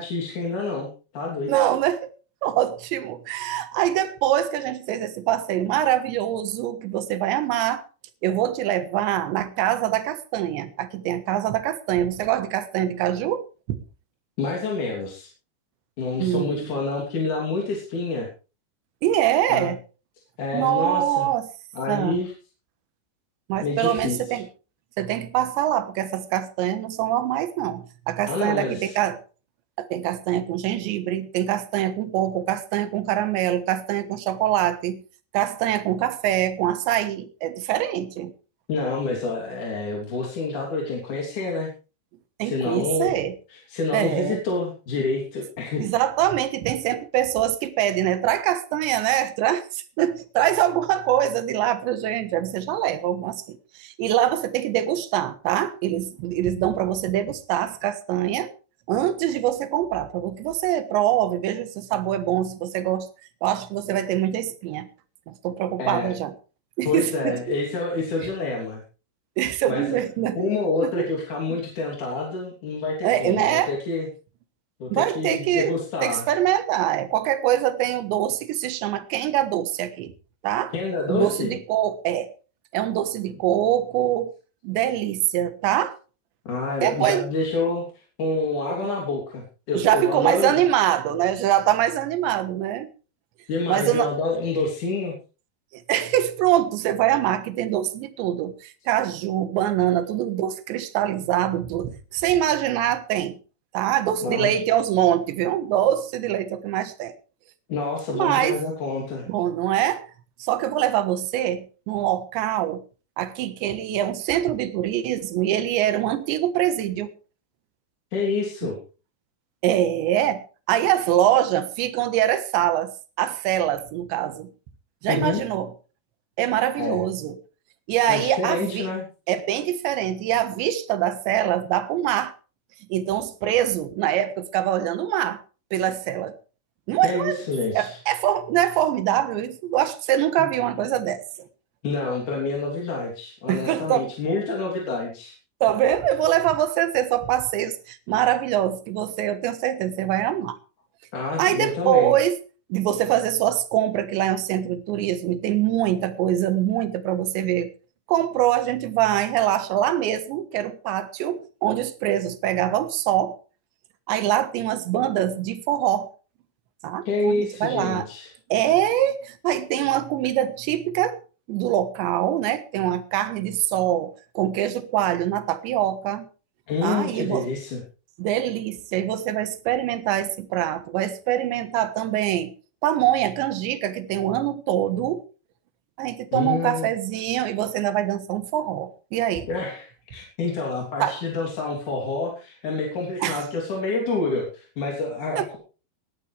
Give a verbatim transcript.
artística ainda não, tá doido? Não, né? Ótimo. Aí depois que a gente fez esse passeio maravilhoso, que você vai amar, eu vou te levar na Casa da Castanha. Aqui tem a Casa da Castanha. Você gosta de castanha de caju? Mais ou menos. Não hum. sou muito fã não, porque me dá muita espinha. E é? É, nossa. nossa. Aí, Mas pelo difícil. menos você tem, você tem que passar lá, porque essas castanhas não são normais, não. A castanha ah, daqui mas... tem, tem castanha com gengibre, tem castanha com coco, castanha com caramelo, castanha com chocolate, castanha com café, com açaí. É diferente. Não, mas ó, é, eu vou sim, tá? Eu tenho que conhecer, né? Tem que senão, conhecer. Senão é. não visitou direito. Exatamente, e tem sempre pessoas que pedem, né? Traz castanha, né? Traz, traz alguma coisa de lá pra gente. Aí você já leva algumas coisas. E lá você tem que degustar, tá? Eles, eles dão para você degustar as castanhas antes de você comprar, para que você prove, veja se o sabor é bom, se você gosta. Eu acho que você vai ter muita espinha. Estou preocupada é, já. Pois é, esse é, esse é o dilema. Esse é o Mas dilema. Uma ou outra que eu ficar muito tentado, não vai ter é, né? Vai ter que, vai ter que, que, ter que experimentar. É, qualquer coisa tem o doce que se chama quenga doce aqui, tá? Quenga doce? Doce de coco, é. É um doce de coco, delícia, tá? Ah, Depois... deixou com água na boca. Eu já ficou mais animado, né? Já tá mais animado, né? Demais, Mas eu não... um docinho. Pronto, você vai amar, que tem doce de tudo. Caju, banana, tudo doce cristalizado, tudo. Se você imaginar, tem, tá? Doce Nossa. de leite é uns montes, viu? Doce de leite é o que mais tem. Nossa, Mas, a conta. Bom, não é? Só que eu vou levar você num local aqui que ele é um centro de turismo e ele era um antigo presídio. É isso? É. Aí as lojas ficam onde eram as salas, as celas, no caso. Já uhum. imaginou? É maravilhoso. É. E aí é, a vi... né? é bem diferente. E a vista das celas dá para o mar. Então os presos, na época, ficavam olhando o mar pelas celas. Não é, é, isso, é, é, for, não é formidável isso? Eu acho que você nunca viu uma coisa dessa. Não, para mim é novidade. Honestamente, muita novidade. Tá vendo? Eu vou levar você a ser só passeios maravilhosos que você, eu tenho certeza, você vai amar. Ah, aí depois também. de você fazer suas compras, que lá é um centro de turismo e tem muita coisa, muita para você ver. Comprou, a gente vai, relaxa lá mesmo, que era o pátio, onde os presos pegavam sol. Aí lá tem umas bandas de forró. Tá? Que isso, vai lá. É, aí tem uma comida típica do local, né? Tem uma carne de sol com queijo coalho na tapioca. Hum, tá? Que delícia. Delícia. E você vai experimentar esse prato. Vai experimentar também pamonha, canjica, que tem o ano todo. A gente toma hum. um cafezinho e você ainda vai dançar um forró. E aí? Então, a parte tá. de dançar um forró é meio complicado, porque eu sou meio duro. Mas a...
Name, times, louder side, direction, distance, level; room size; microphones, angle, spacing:
voice 1, 0.0-1.5 14.4-15.3 16.0-18.3 19.5-19.7 20.4-21.3 21.8-22.3 23.6-24.4 28.3-29.0 38.7-41.7 42.4-43.1 43.5-45.9 65.8-66.1 66.8-68.8 69.7-70.0 70.4-74.1 74.8-76.3 80.7-81.5 86.5-87.9 88.2-90.6 93.5-95.2 104.2-104.6 107.7-109.3 118.1-118.8 125.1-125.4 126.8-127.0 128.1-129.0 137.0-138.0 140.4-141.0 141.8-145.3 151.1-152.1 167.1-168.3 176.7-177.8 186.3-186.9 189.5-195.6, left 3 dB, 45° left, 4.2 m, -27 dB
voice 2, 1.5-2.1 2.4-7.8 8.2-13.8 16.2-16.8 19.0-19.8 20.5-21.5 21.9-22.2 23.5-24.5 25.0-29.2 29.8-35.0 35.3-38.3 42.4-43.4 43.9-44.4 45.8-58.5 58.9-63.1 63.4-64.9 65.3-66.3 66.8-67.4 69.4-70.5 70.8-71.1 71.5-71.6 73.0-73.7 74.9-75.8 76.0-80.1 80.4-80.7 81.1-82.3 82.7-84.3 84.6-86.0 86.8-87.3 89.7-92.9 93.7-94.1 95.7-103.4 103.7-107.1 108.1-108.6 109.3-110.1 110.4-112.8 113.2-117.1 119.6-122.9 123.2-124.5 125.0-125.7 126.4-127.4 127.9-128.9 129.3-132.3 132.9-135.4 135.7-136.3 136.9-137.4 137.8-141.2 143.5-144.1 145.6-150.6 151.4-152.4 152.7-157.7 158.1-163.4 164.1-166.1 166.8-168.1 168.5-171.2 171.5-176.3 176.8-177.5 178.2-182.5 182.8-185.2 186.0-189.5 191.0-191.2 193.2-193.4 195.3-195.6, right 12 dB, 75° right, 3.6 m, -24 dB
20.5 x 13.0 x 3.4 m
omnidirectional pair, 5.3 m